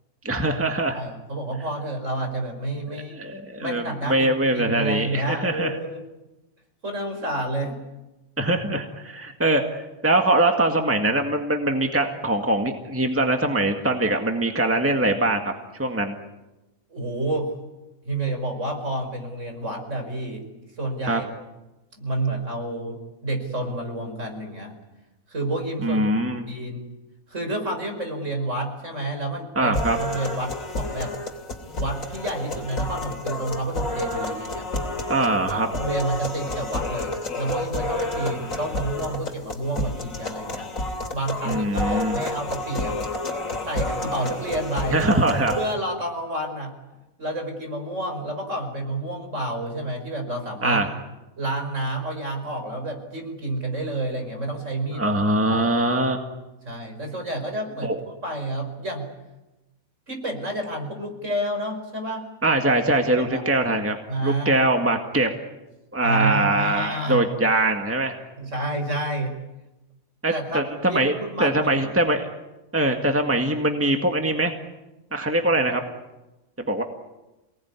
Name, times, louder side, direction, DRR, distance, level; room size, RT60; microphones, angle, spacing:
voice 1, 0.2-1.0 2.9-5.7 8.4-15.5 15.8-16.2 21.1-21.2 25.8-26.5 29.6-30.0 35.1-35.7 41.4-42.2 44.9-45.6 50.6-50.9 54.9-56.2 57.8-58.0 62.4-64.0 64.2-65.3 65.9-68.2 70.2-71.1 71.4-72.3 72.7-74.5 75.1-75.8 76.7-76.8, right 1 dB, 10° right, 4 dB, 1.9 m, -22 dB
voice 2, 0.9-3.2 3.6-6.0 6.8-7.7 16.9-17.5 18.0-20.4 20.8-21.3 22.0-23.0 23.2-24.7 25.3-26.1 26.5-26.8 27.3-31.1 31.7-34.7 35.7-40.7 41.1-42.9 43.6-45.0 45.6-46.7 47.2-51.0 51.4-55.2 55.5-55.7 56.7-57.9 58.2-59.1 60.1-62.3 63.1-63.4 64.1-64.7 66.0-67.2 68.4-69.4 70.3-71.5 71.8-71.9, right 1 dB, 55° right, 4 dB, 5.6 m, -29 dB
sound 1, 29.7-45.7, left 2 dB, 65° left, 3.5 m, -30 dB
28.5 x 19.0 x 9.7 m, 1.0 s
omnidirectional pair, 1.5 m